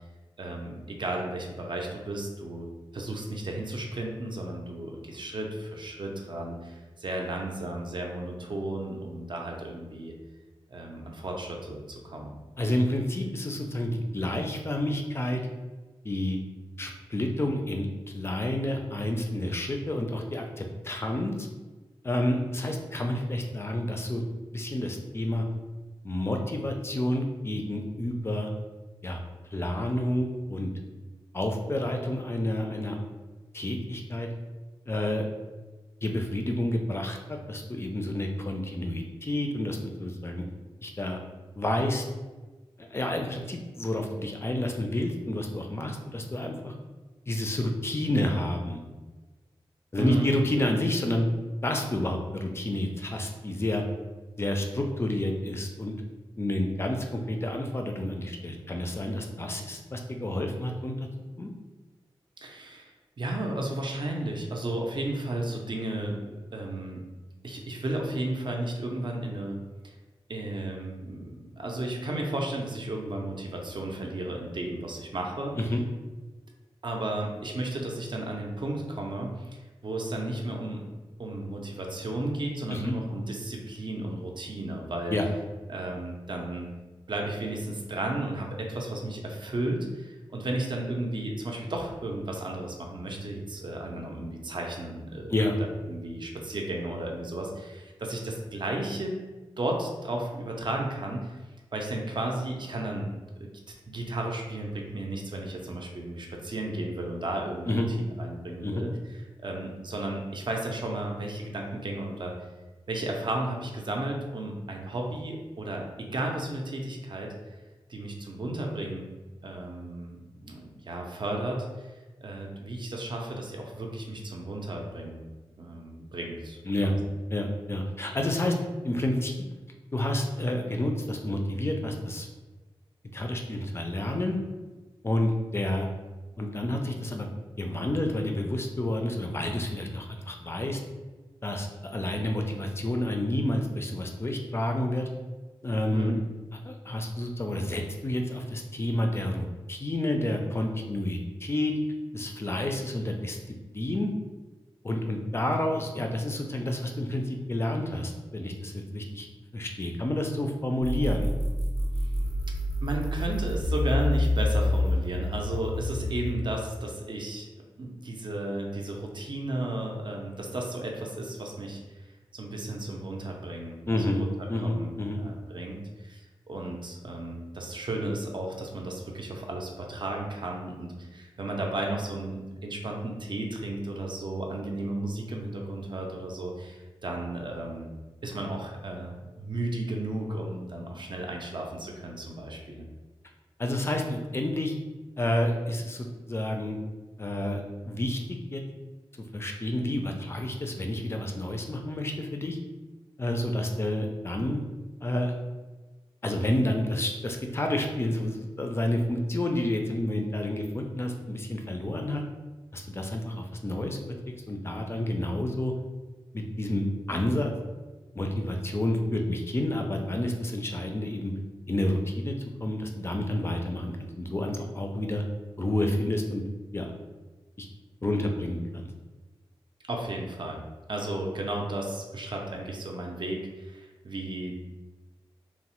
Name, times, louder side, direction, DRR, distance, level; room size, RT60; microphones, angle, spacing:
voice 1, 0.4-2.7 2.9-10.1 10.7-12.3 50.0-50.3 62.4-62.9 63.2-67.0 67.4-69.6 69.8-70.0 70.3-75.6 76.8-80.9 81.2-85.2 85.7-86.7 87.1-95.4 95.9-99.1 99.6-101.4 101.7-103.1 103.4-103.5 103.9-107.8 108.2-108.9 109.4-112.3 112.9-117.5 117.9-119.1 119.4-121.9 122.2-125.2 125.6-127.0 145.9-146.2 162.0-162.1 162.8-167.5 167.8-174.3 174.6-174.9 175.1-187.9 188.2-192.8 229.9-230.6 230.9-234.7, right 1 dB, 50° right, 1 dB, 0.5 m, -34 dB
voice 2, 12.6-15.4 16.0-16.4 16.8-17.9 18.1-21.5 22.0-24.2 24.5-25.5 26.0-28.5 29.0-29.2 29.5-30.7 31.3-33.0 33.5-34.3 34.9-35.3 36.0-40.4 40.8-41.2 41.6-42.0 42.8-46.7 47.3-48.8 49.9-51.3 51.6-53.8 54.4-56.0 56.4-61.1 61.4-61.5 75.6-75.8 82.7-83.0 85.1-85.3 95.3-95.6 107.7-107.9 108.6-108.9 126.6-126.9 127.3-128.5 128.8-129.3 129.9-132.3 133.1-134.4 135.0-135.9 136.4-137.3 137.6-140.8 141.4-145.1 145.6-146.2 146.5-151.7 152.1-154.1 154.8-159.3 159.5-161.3 173.9-175.2 193.6-194.7 195.2-196.8 197.2-198.6 199.3-202.6 203.2-204.6 205.0-205.4 206.2-212.2 212.7-214.2 214.5-215.7 216.3-217.5 218.2-221.3 221.7-225.2 225.6-226.4 226.7-226.9 227.6-227.7 228.0-228.9, left 1 dB, 25° left, 3 dB, 0.4 m, -29 dB
sound 1, 160.8-166.4, left 1 dB, 85° left, 0.5 m, -27 dB
3.0 x 2.0 x 3.0 m, 1.2 s
wide cardioid pair, 90°, 10 cm